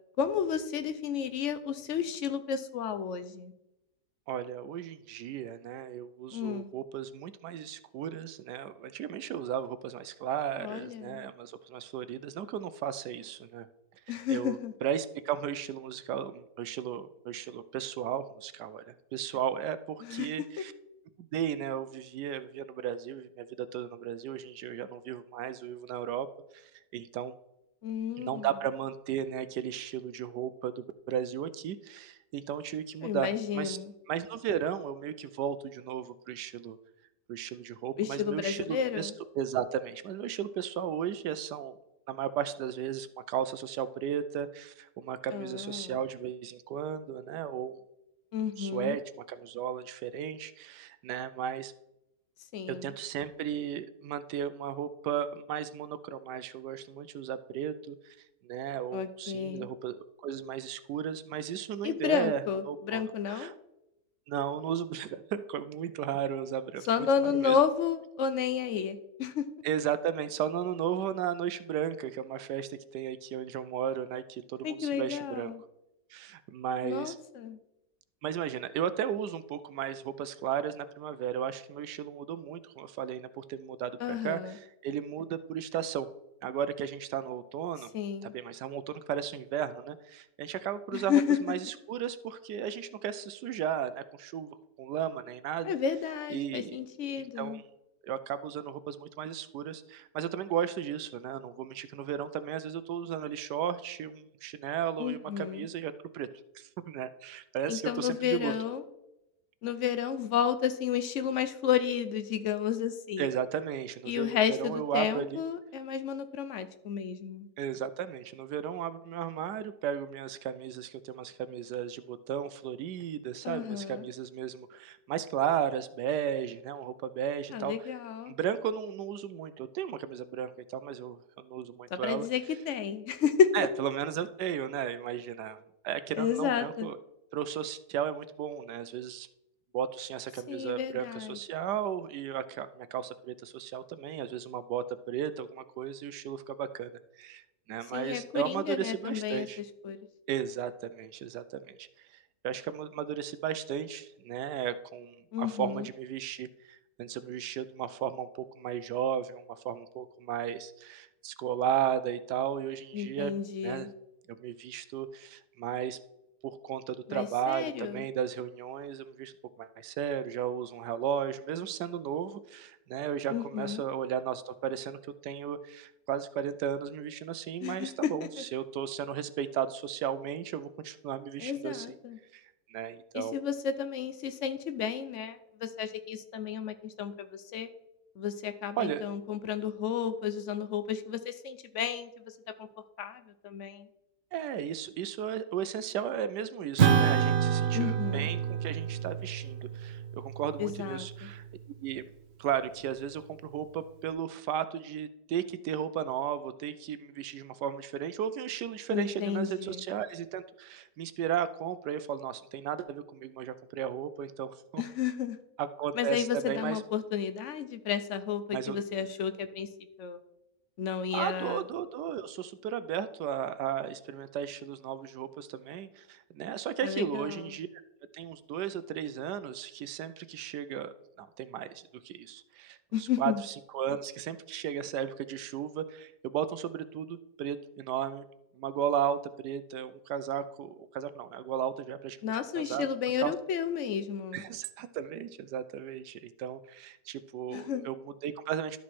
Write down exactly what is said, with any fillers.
Como você definiria o seu estilo pessoal hoje? Olha, hoje em dia, né, eu uso Hum, roupas muito mais escuras, né. Antigamente eu usava roupas mais claras, né, olha. umas roupas mais floridas, não que eu não faça isso, né. Eu Para explicar o meu estilo musical, meu estilo meu estilo pessoal musical, olha, pessoal, é porque eu mudei, né, eu vivia vivia no Brasil, vivi minha vida toda no Brasil, hoje em dia eu já não vivo mais, eu vivo na Europa, então não dá Hum, para manter, né, aquele estilo de roupa do Brasil aqui, então eu tive que eu mudar. Mas imagino. mas no verão eu meio que volto de novo para o estilo para o estilo de O roupa, mas estilo meu estilo brasileiro? pesso exatamente, mas meu estilo pessoal hoje é são, na maior parte das vezes, uma calça social preta, uma camisa Ah, social de vez em quando, né, ou um uhum, suéte, uma camisola diferente, né, mas eu sim. tento sempre manter uma roupa mais monocromática, eu gosto muito de usar preto, né, ou Ok. cinza, roupa coisas mais escuras, mas isso no E branco? inverno, no outono. Branco não? Não, eu não uso branco, é muito raro eu usar branco, Só no muito ano raro mesmo. novo ou nem aí? Exatamente, só no ano novo ou na noite branca, que é uma festa que tem aqui onde eu moro, né, que todo Ai, mundo que se veste legal. branco. Mas Nossa. Mas imagina, eu até uso um pouco mais roupas claras na primavera, eu acho que meu estilo mudou muito, como eu falei, né, por ter me mudado pra cá, Aham. ele muda por estação. Agora que a gente tá no outono, tá Sim. bem, mas é um outono que parece um inverno, né, a gente acaba por usar roupas mais escuras, porque a gente não quer se sujar, né, com chuva, com lama, nem É nada, verdade, faz e então sentido. eu acabo usando roupas muito mais escuras, mas eu também gosto disso, né, não vou mentir que no verão também, às vezes eu tô usando ali short, um chinelo e uma Uhum. camisa e é tudo preto, né. Parece que eu Então tô no sempre de look. verão no verão volta, assim, um estilo mais florido, digamos assim. Exatamente, no E o ve no resto verão do eu abro tempo ali é mais monocromático mesmo. exatamente, no verão eu abro meu armário, pego minhas camisas, que eu tenho umas camisas de botão floridas, sabe, umas Aham. camisas mesmo mais claras, bege, né, uma roupa bege e Ah, tal. legal. Branco eu não não uso muito, eu tenho uma camisa branca e tal, mas eu eu não uso Só muito pra ela. dizer que tem. É, pelo menos eu tenho, né, imagina. É, querendo ou não, Exato. branco para o social é muito bom, né, às vezes boto sim essa Sim, camisa branca verdade. social e a ca minha calça preta social também, às vezes uma bota preta, alguma coisa e o estilo fica bacana, né, Sim, é mas eu coringa, né, amadureci também bastante. essas cores. Exatamente, exatamente. Eu acho que eu amadureci bastante, né, com a forma de Uhum. me vestir. Antes eu me vestia de uma forma um pouco mais jovem, uma forma um pouco mais descolada e tal, e hoje em dia, né, Entendi. eu me visto mais por conta do Mas trabalho sério? também, das reuniões, eu me visto um pouco mais sério, já uso um relógio, mesmo sendo novo, né, eu já começo Uhum. a olhar: "Nossa, tô parecendo que eu tenho quase quarenta anos me vestindo assim, mas tá bom, se eu tô sendo respeitado socialmente, eu vou continuar me vestindo assim", Exato. né, E se então você também se sente bem, né, você acha que isso também é uma questão pra você? Você acaba olha, então comprando roupas, usando roupas que você se sente bem, que você tá confortável também? é, isso isso é o essencial é mesmo isso, né, a gente se sentir Uhum. bem com o que a gente está vestindo. Eu concordo muito nisso. Exato. E, claro que às vezes eu compro roupa pelo fato de ter que ter roupa nova, ou ter que me vestir de uma forma diferente, ou ver um estilo diferente ali nas redes Entendi. sociais e tento me inspirar, compro, aí eu falo: "Nossa, não tem nada a ver comigo, mas já comprei a roupa", então Mas aí acontece você também, dá uma mas oportunidade pra essa roupa mas que eu você achou que a princípio não Ah, dou, ia dou, dou. Eu sou super aberto a a experimentar estilos novos de roupas também, né. Só que é ah, aquilo, hoje em legal. dia já tem uns dois ou três anos que sempre que chega não, tem mais do que isso, uns quatro, cinco anos que sempre que chega essa época de chuva, eu boto um sobretudo preto enorme, uma gola alta preta, um casaco um casaco não, né, a gola alta já é praticamente um Nossa, um casaco, estilo uma bem calça europeu mesmo. exatamente, exatamente. Então, tipo, eu mudei completamente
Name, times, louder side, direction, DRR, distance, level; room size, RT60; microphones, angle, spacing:
voice 1, 0.2-3.5 6.3-6.7 10.6-11.3 14.1-14.7 20.0-20.3 27.8-28.5 33.0-33.9 38.0-39.1 45.3-46.0 48.3-49.0 52.5-52.9 58.9-59.7 61.8-63.5 66.9-69.5 74.6-75.6 76.8-77.6 84.0-84.6 87.9-88.3 90.9-91.4 95.6-97.6 105.0-105.7 107.7-108.8 109.6-113.3 114.1-117.5 123.4-124.0 127.5-128.3 131.9-133.7 136.2-136.9 140.5-141.4 147.9-149.5 149.8-150.0 155.3-155.9 162.9-163.9 167.1-168.1 173.3-173.8 177.6-178.1 181.4-182.2 183.1-187.7 188.2-192.1 192.6-192.7 193.0-193.9 197.7-198.3 200.6-201.3 208.9-209.8 214.8-215.4 215.9-219.7 220.0-220.2 220.8-221.6 226.8-227.5 232.9-233.4 242.2-244.4 247.5-247.9, left 8 dB, 65° left, 11 dB, 0.8 m, -32 dB
voice 2, 4.3-13.7 14.1-20.7 21.2-26.3 26.5-27.3 28.2-33.8 34.1-36.8 37.3-39.1 39.4-41.7 42.1-47.8 48.6-49.0 49.3-51.7 52.7-58.2 58.4-63.0 63.3-63.5 64.3-67.6 69.6-75.5 76.1-77.2 78.2-86.1 86.4-87.9 88.2-95.7 96.3-96.8 97.2-97.6 98.0-106.3 106.5-108.5 113.2-115.4 117.6-127.9 128.3-132.3 133.5-135.6 135.8-137.0 137.3-139.3 139.7-146.9 147.2-147.4 147.7-149.6 150.3-152.1 152.4-158.3 158.6-163.3 163.6-163.9 164.4-166.0 166.4-169.3 169.6-182.0 182.3-183.4 188.8-189.0 194.3-201.4 201.8-202.1 202.4-214.8 215.6-216.8 218.5-218.8 221.1-227.7 228.1-238.2 238.6-242.9 243.2-243.3 244.3-248.8, right 9 dB, 80° right, 13 dB, 1.2 m, -35 dB
Acoustic guitar / Strum, 196.8-201.6, right 8 dB, 50° right, 0.9 m, -28 dB
12.0 x 4.6 x 4.2 m, 0.87 s
omnidirectional pair, 1.8 m